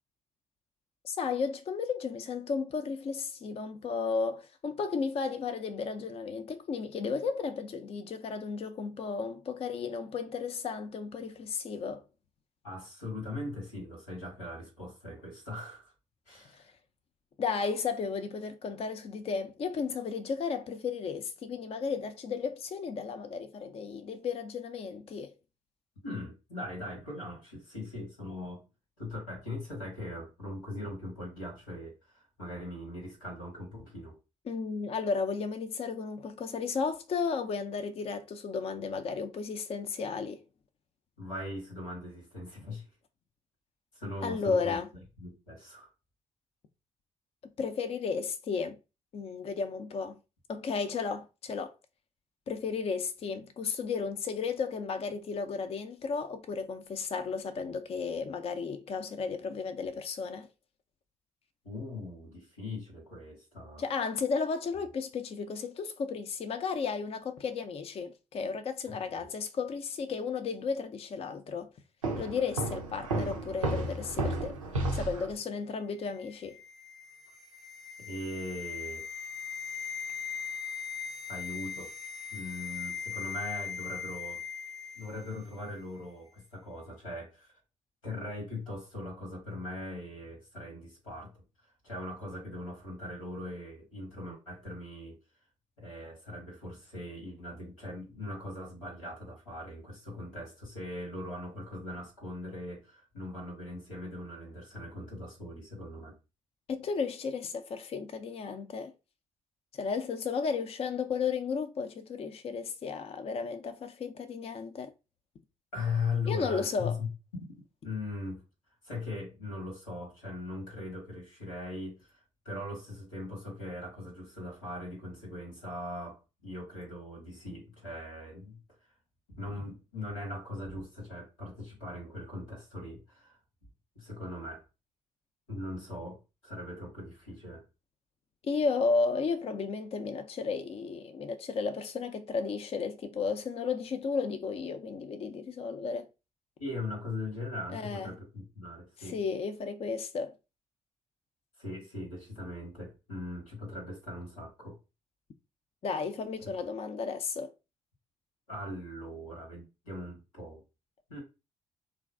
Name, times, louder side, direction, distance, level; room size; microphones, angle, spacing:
voice 1, 1.0-12.0 16.5-16.6 17.4-25.3 34.5-40.4 44.2-44.9 47.6-48.8 49.1-50.2 50.5-51.7 52.5-60.5 63.8-71.7 72.1-74.6 74.9-76.6 106.7-108.9 109.7-114.9 116.3-117.0 138.4-146.1 147.7-148.1 149.0-150.3 155.8-157.5, left 5 dB, 35° left, 0.4 m, -34 dB
voice 2, 12.6-15.9 16.3-16.7 26.0-28.7 29.0-34.1 41.2-42.9 43.9-44.8 45.2-45.9 61.6-63.8 68.9-69.0 78.0-79.0 81.3-81.9 82.3-84.4 84.9-87.5 88.0-91.4 91.8-95.2 95.8-106.1 115.7-117.5 117.8-118.4 118.8-128.6 129.3-133.4 133.9-134.6 135.5-137.6 146.6-149.2 151.6-154.8 158.5-160.6 161.1-161.2, left 2 dB, 90° left, 1.1 m, -40 dB
Walk footsteps, 72.0-75.3, right 2 dB, 90° right, 0.4 m, -32 dB
sound 1, 76.1-85.4 85.6-85.8, left 7 dB, 5° right, 0.8 m, -40 dB
3.1 x 2.4 x 2.4 m
figure-of-eight pair, 40°, 17 cm